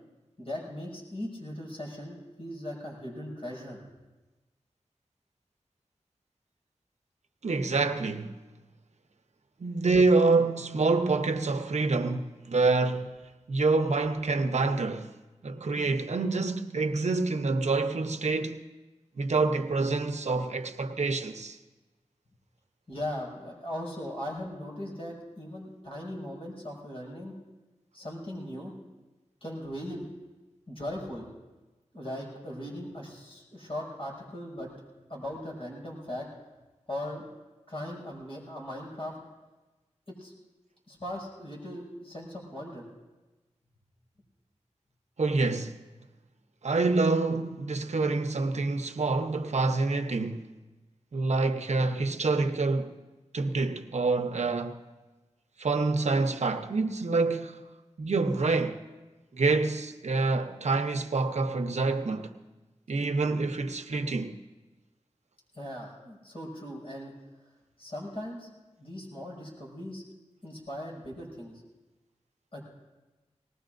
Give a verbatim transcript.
that makes each little session feels like a hidden treasure. Exactly. They are small pockets of freedom where your mind can wander, uh, create, and just exist in a joyful state without the presence of expectations. Yeah, also, I have noticed that even tiny moments of learning something new can really joyful, like reading a s- short article but about a random fact or trying a, ma- a Minecraft. It sparks little sense of wonder. Oh, yes, I love discovering something small but fascinating, like a historical tidbit or a fun science fact. It's like your brain gets a tiny spark of excitement, even if it's fleeting. Yeah, so true. And sometimes these small discoveries inspire bigger things. A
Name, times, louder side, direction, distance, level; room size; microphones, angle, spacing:
voice 1, 0.4-3.8 22.9-27.3 27.9-28.7 29.4-30.1 30.7-31.3 31.9-34.7 35.1-36.3 36.9-37.2 37.7-39.2 40.2-40.3 40.9-42.9 65.5-67.1 67.8-68.5 68.8-70.0 70.4-71.6 72.5-72.6, left 1 dB, 55° left, 5.7 m, -39 dB
voice 2, 7.4-8.3 9.6-13.1 13.5-15.1 15.4-18.6 19.2-21.6 45.2-45.8 46.6-50.4 51.1-52.9 53.3-54.8 55.6-57.6 58.0-58.8 59.3-62.3 62.9-64.3, right 3 dB, 80° right, 0.8 m, -27 dB
19.5 x 19.0 x 2.6 m
wide cardioid pair, 60°, 12 cm